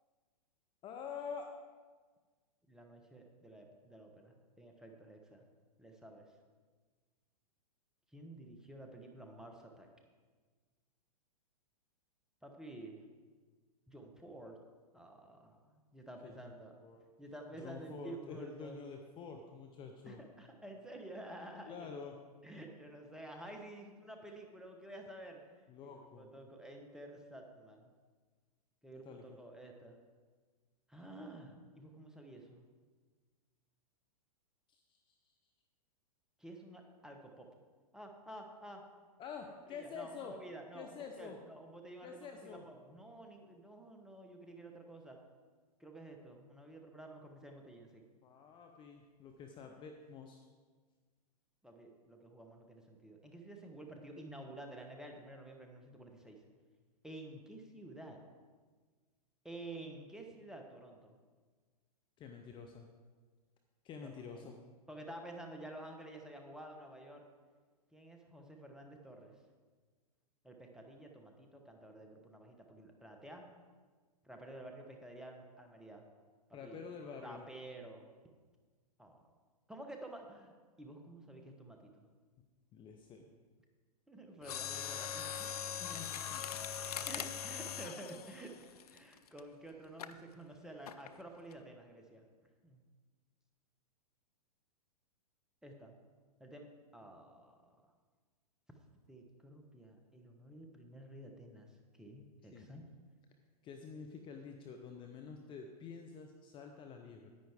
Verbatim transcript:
La noche de la, de la ópera, en efecto, Hexa, le sabes. ¿Quién dirigió la película Mars Attack? Papi, John Ford. Ah, yo estaba pensando, yo estaba pensando John en Ford, Tim Burton. Es el gallo de Ford, muchacho. ¿En serio? Claro. Yo no sé, ajá, y si hiciste una película, ¿qué voy a saber? Loco. Tocó Enter Sandman. ¿Qué grupo tocó? Esta. Ah, ¿y vos cómo sabías eso? ¿Qué es un alcopop? Ah, ah, ah. Ah, ¿qué es no, eso? Vida, no, ¿Qué es eso? No, un botellón ¿Qué es eso? No, ni, no, no, yo creí que era otra cosa. Creo que es esto. Una vida preparada mejor que sea en botellín, sí. Papi, lo que sabemos. Papi, lo que jugamos no tiene sentido. ¿En qué ciudad se jugó el partido inaugural de la N B A el primero de noviembre de mil novecientos cuarenta y seis? ¿En qué ciudad? ¿En qué ciudad, Toronto? Qué mentirosa. Qué mentiroso. Porque estaba pensando, ya Los Ángeles ya se había jugado, Nueva York. ¿Quién es José Fernández Torres? El Pescadilla, Tomatito, cantador del grupo Navajita Platea, rapero del barrio Pescadería Almería. Rapero del barrio. Rapero. Oh. ¿Cómo que toma? ¿Y vos cómo sabés que es Tomatito? Le sé. ¿Con qué otro nombre se conoce a la Acrópolis de Atenas, Grecia? Esta. El tema. Ah. Cecropia, el honor del primer rey de Atenas. ¿Qué? Sí. ¿Qué significa el dicho? Donde menos te piensas, salta la liebre.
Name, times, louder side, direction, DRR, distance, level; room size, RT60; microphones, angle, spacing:
voice 1, 0.8-1.5 16.2-16.5 16.8-17.0 17.6-20.2 21.6-22.2 25.7-26.3 28.9-29.4 34.7-35.1 39.2-40.3 40.7-41.4 42.0-42.6 48.2-50.5 62.2-62.9 63.8-64.5 76.5-77.5 82.7-83.3 85.8-86.6 102.5-102.7 103.6-107.3, left 6 dB, 25° left, 4 dB, 0.7 m, -48 dB
voice 2, 2.7-5.4 5.8-6.3 8.1-9.9 12.4-13.0 13.9-14.6 14.9-16.8 17.2-18.8 20.0-22.0 22.4-27.9 28.8-30.0 30.9-32.6 36.4-37.5 37.9-38.8 39.7-45.2 45.8-48.0 51.6-56.4 57.0-58.2 59.4-61.2 64.0-64.4 64.9-67.2 67.9-69.3 70.4-73.5 74.2-76.0 76.6-76.8 77.2-78.1 79.0-79.2 79.7-82.1 84.1-85.5 87.0-92.3 92.6-92.8 95.6-95.9 96.4-96.7 96.9-97.8 99.1-102.9, right 1 dB, 5° right, 2 dB, 1.1 m, -51 dB
Mechanisms, 84.4-89.4 90.0-90.2 90.9-91.2 91.5-91.6, left 8 dB, 70° left, 0.6 m, -41 dB
10.5 x 9.1 x 3.5 m, 1.4 s
hypercardioid pair, 110°, 20 cm